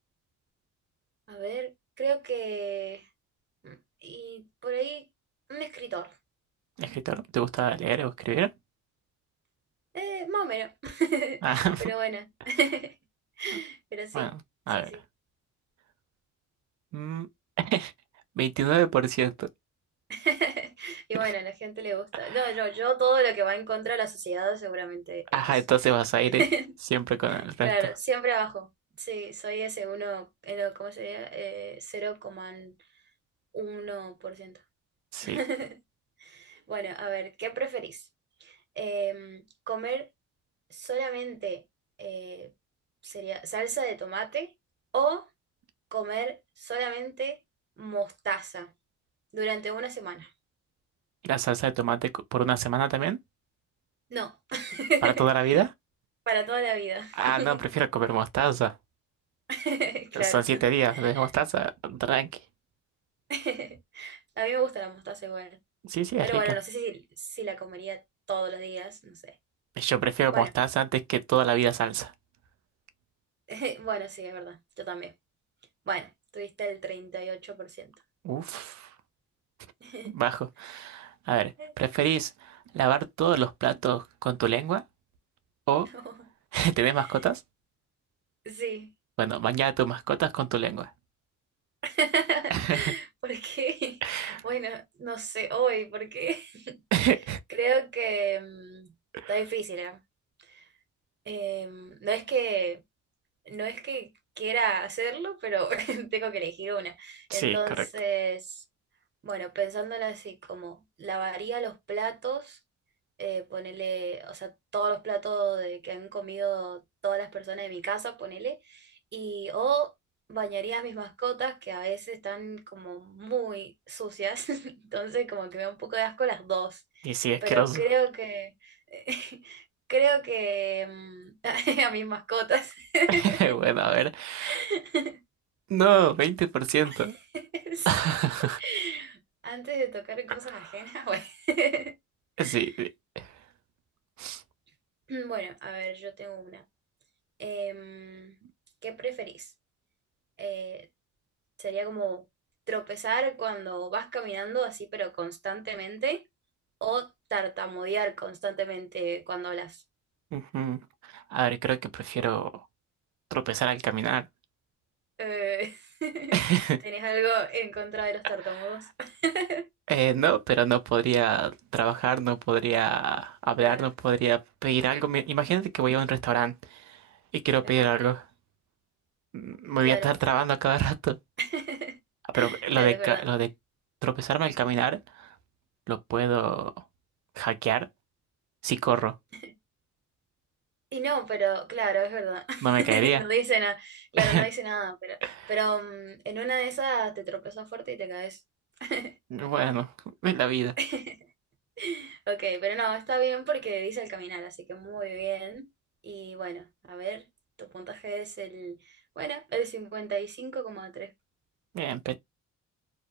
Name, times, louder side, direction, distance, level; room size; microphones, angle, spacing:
voice 1, 1.3-1.7 2.0-3.0 3.6-3.8 4.0-5.0 5.5-6.1 9.9-12.9 13.4-14.3 14.7-15.0 20.1-25.4 26.4-26.7 27.3-28.7 29.0-32.7 33.5-34.5 35.2-35.8 36.2-38.0 38.4-40.1 40.7-41.6 42.0-42.5 43.0-44.5 44.9-45.3 45.9-47.4 47.8-48.7 49.3-50.3 54.1-55.6 56.3-57.6 59.5-60.6 60.9-61.3 63.3-65.5 66.2-68.0 68.3-69.3 70.3-70.5 73.5-75.1 75.9-77.9 79.8-80.1 80.8-80.9 81.6-81.7 85.9-86.2 88.5-88.9 91.8-96.8 97.5-98.9 99.3-100.0 101.3-102.8 103.5-104.1 104.4-108.6 109.2-112.6 113.2-119.9 120.3-127.1 127.4-129.6 129.9-133.5 134.4-135.2 136.8-137.1 137.3-137.9 138.6-142.0 142.4-142.6 145.1-146.6 147.4-148.4 148.8-149.5 150.4-150.9 151.6-152.2 152.7-156.2 156.8-159.8 165.2-169.7 173.6-173.9 177.6-177.9 179.8-180.1 181.4-182.0 182.3-183.2 189.4-189.5 190.9-195.2 195.5-198.4 198.8-199.1 200.8-201.2 201.8-205.7 206.0-207.2 207.6-208.8 209.2-211.1, right 6 dB, 35° right, 0.8 m, -31 dB
voice 2, 6.8-8.5 11.4-11.8 14.1-14.4 14.7-14.9 16.9-17.3 17.6-17.9 18.4-19.5 21.2-21.3 22.2-22.5 25.3-26.4 26.9-27.7 35.1-35.4 51.2-53.2 55.0-55.7 57.2-58.7 60.2-62.3 65.9-66.3 69.8-72.1 78.2-78.9 80.1-84.8 85.7-85.9 86.5-87.4 89.2-90.9 92.5-92.9 94.0-94.4 96.9-97.4 99.1-99.3 107.3-107.8 127.0-127.8 133.1-134.7 135.7-137.2 137.9-138.6 140.5-140.9 142.4-142.9 143.2-143.3 144.2-144.4 160.3-162.5 163.3-164.3 166.3-166.8 168.6-168.7 169.9-177.0 177.3-178.2 179.3-181.2 182.3-183.5 184.0-185.3 185.9-186.7 187.4-187.9 188.6-189.2 192.6-193.2 194.2-194.4 195.2-195.5 199.3-199.9 200.2-200.7 211.7-212.2, right 11 dB, 70° right, 0.5 m, -26 dB
2.4 x 2.0 x 2.9 m
cardioid pair, 90°, 30 cm